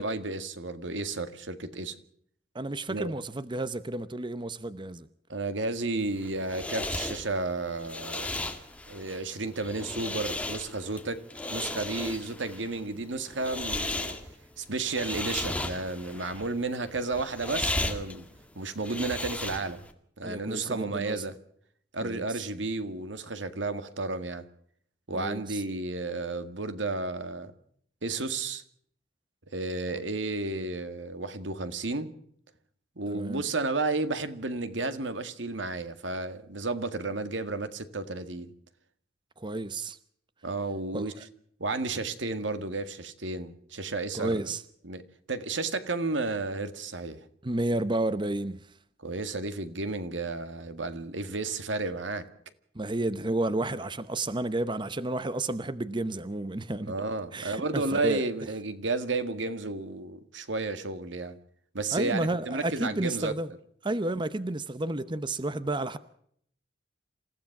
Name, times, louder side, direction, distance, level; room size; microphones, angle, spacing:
voice 1, 0.0-2.0 2.9-3.1 5.3-8.3 8.9-11.2 11.5-14.2 14.6-18.3 18.6-19.8 20.2-21.4 21.9-24.5 25.1-27.5 28.0-28.6 29.5-32.1 33.0-38.5 40.4-41.1 41.6-44.5 44.8-45.0 45.3-47.3 49.0-52.3 56.9-61.4 61.7-63.4, right 3 dB, 85° right, 1.9 m, -32 dB
voice 2, 2.5-5.1 20.2-21.2 22.0-22.5 25.1-25.6 33.1-33.4 39.4-40.0 40.9-41.3 44.1-44.6 47.4-48.6 52.7-56.9 57.3-58.3 61.9-63.5 63.8-66.0, right 2 dB, 25° right, 0.8 m, -31 dB
sound 1, 6.0-19.9, left 2 dB, 5° left, 2.0 m, -35 dB
28.0 x 16.0 x 6.0 m
head